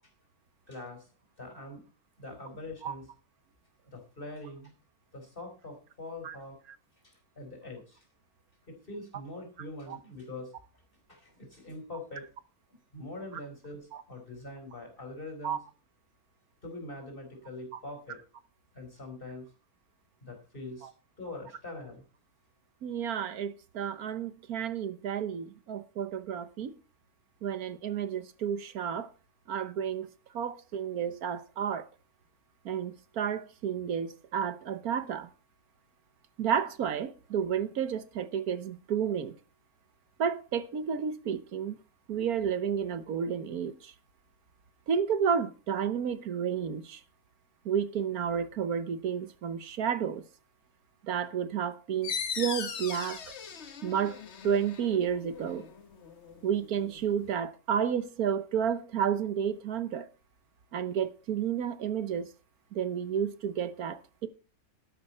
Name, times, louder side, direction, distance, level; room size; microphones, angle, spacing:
voice 1, 0.7-1.0 1.4-1.8 2.2-3.1 3.9-4.7 5.1-6.6 7.4-8.0 8.7-10.5 11.1-12.3 12.9-15.6 16.6-18.2 18.7-19.5 20.2-20.9 21.2-22.0, left 2 dB, 35° left, 4.5 m, -43 dB
voice 2, 22.8-26.7 27.4-29.1 29.5-30.1 30.3-31.9 32.6-35.3 36.4-39.3 40.2-41.8 42.1-43.9 44.9-47.0 47.6-50.2 51.0-53.3 53.8-55.7 56.4-60.1 60.7-62.3 62.7-64.3, right 8 dB, 80° right, 1.5 m, -31 dB
sound 1, 52.0-57.3, left 6 dB, 50° left, 1.2 m, -39 dB
12.5 x 11.0 x 4.2 m
omnidirectional pair, 1.6 m